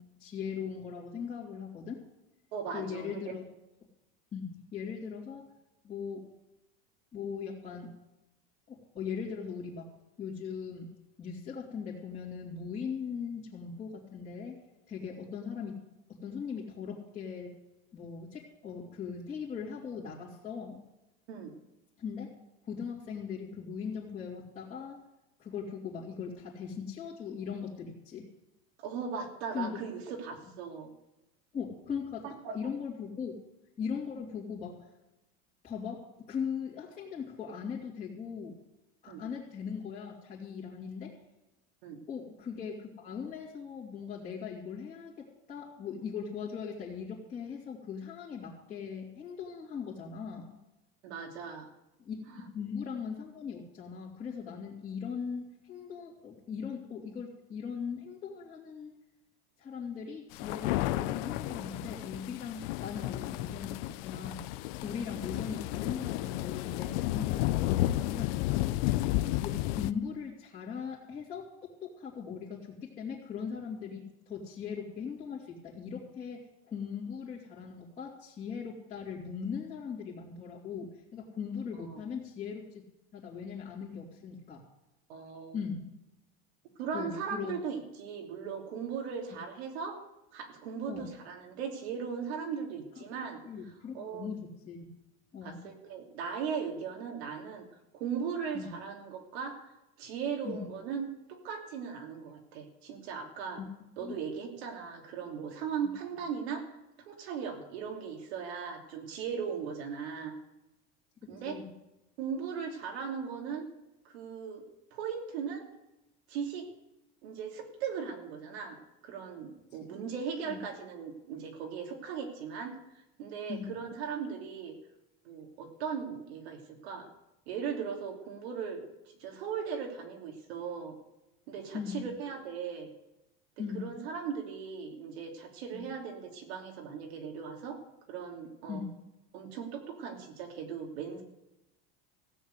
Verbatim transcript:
지혜로운 거라고 생각을 하거든. 어 맞아. 그 예를 들어, 음, 예를 들어서 뭐, 뭐 약간 어, 어, 예를 들어서 우리 막 요즘 뉴스 같은데 보면은 무인 점포 같은데 되게 어떤 사람이 어떤 손님이 더럽게 뭐 책 어 그 테이블을 하고 나갔어. 응. 근데 고등학생들이 그 무인 점포에 왔다가 그걸 보고 막 이걸 다 대신 치워주고 이런 것들 있지. 어 맞다. 나 그 근데 뉴스 봤어. 어 그러니까 딱 이런 걸 보고 이런 거를 보고 막 봐봐. 그 학생들은 그걸 안 해도 되고 아- 응. 안 해도 되는 거야. 자기 일 아닌데. 응. 어 그게 그 마음에서 뭔가 내가 이걸 해야겠다, 뭐 이걸 도와줘야겠다 이렇게 해서 그 상황에 맞게 행동한 거잖아. 맞아. 이 공부랑은 상관이 없잖아. 그래서 나는 이런 행동, 어, 이런 어, 이걸 이런 행동을 하는 사람들이 지혜롭다고 생각하는데 우리랑 나는 의견이 우리랑 의견이 다른 거는 공부를 잘해서 똑똑하고 머리가 좋기 때문에 그런 사람들이 더 지혜롭게 행동할 수 있다. 이렇게 공부를 잘하는 것과 지혜롭다를 묶는 사람들이 많더라고. 그러니까 공부를 어. 못하면 지혜롭지 하다. 왜냐면 아는 게 없으니까. 어. 응. 그런 어, 사람들도 그런... 있지. 물론 공부를 잘해서 공부도 어. 잘하는데 지혜로운 사람들도 있지만 응, 어, 너무 좋지. 어. 봤을 때 나의 의견은 나는 공부를 응. 잘하는 것과 지혜로운 응. 거는 똑같지는 않은 것 같아. 진짜 아까 응. 너도 얘기했잖아. 그런 뭐 상황 판단이나 통찰력 이런 게 있어야 좀 지혜로운 거잖아. 근데 그치. 공부를 잘하는 거는 그 포인트는 지식 이제 습득을 하는 거잖아. 그런 뭐 문제 해결까지는 이제 거기에 속하겠지만, 근데 음. 그런 사람들이 뭐 어떤 예가 있을까? 예를 들어서 공부를 진짜 서울대를 다니고 있어. 근데 자취를 음. 해야 돼. 근데 음. 그런 사람들이 이제 자취를 해야 되는데 지방에서 만약에 내려와서 그런 어 음. 엄청 똑똑한 진짜 걔도 맨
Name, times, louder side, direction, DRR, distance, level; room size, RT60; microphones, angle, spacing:
voice 1, 0.0-2.0 2.7-3.4 4.3-5.5 5.8-6.3 7.1-8.0 8.7-9.9 10.2-10.9 11.2-15.8 16.1-17.5 17.9-20.8 22.0-22.3 22.6-25.0 25.4-28.3 29.5-29.8 31.5-33.4 33.8-34.9 35.6-38.6 39.0-41.1 42.1-50.6 52.0-58.9 59.6-68.4 69.4-82.8 83.1-84.6 85.5-86.0 86.9-87.6 90.9-91.1 93.0-93.1 93.4-94.9 95.3-95.6 98.5-98.7 100.4-100.7 103.6-103.7 104.0-104.2 111.2-111.7 120.5-120.6 123.5-123.7 131.7-132.1 133.6-134.0 135.7-135.9 138.7-138.9, left 6 dB, 25° left, -7 dB, 2.7 m, -39 dB
voice 2, 2.5-3.3 21.3-21.5 28.8-30.9 32.2-32.6 39.1-39.2 41.8-42.0 51.0-51.7 52.3-52.4 81.7-82.0 85.1-85.6 86.8-90.0 90.3-93.4 93.9-94.3 95.4-97.7 97.9-99.6 100.0-103.6 104.0-106.8 107.1-110.4 111.3-111.6 112.2-113.6 114.0-114.6 114.9-115.6 116.3-116.7 117.2-118.8 119.0-122.8 123.2-124.7 125.2-127.1 127.5-128.8 129.2-130.9 131.5-132.9 133.7-137.8 138.1-138.8 139.3-141.2, right 6 dB, 85° right, 2 dB, 2.9 m, -38 dB
sound 1, 60.3-69.9, left 16 dB, 70° left, 0.7 m, -32 dB
15.5 x 7.3 x 8.1 m, 0.93 s
supercardioid pair, 140°, 31 cm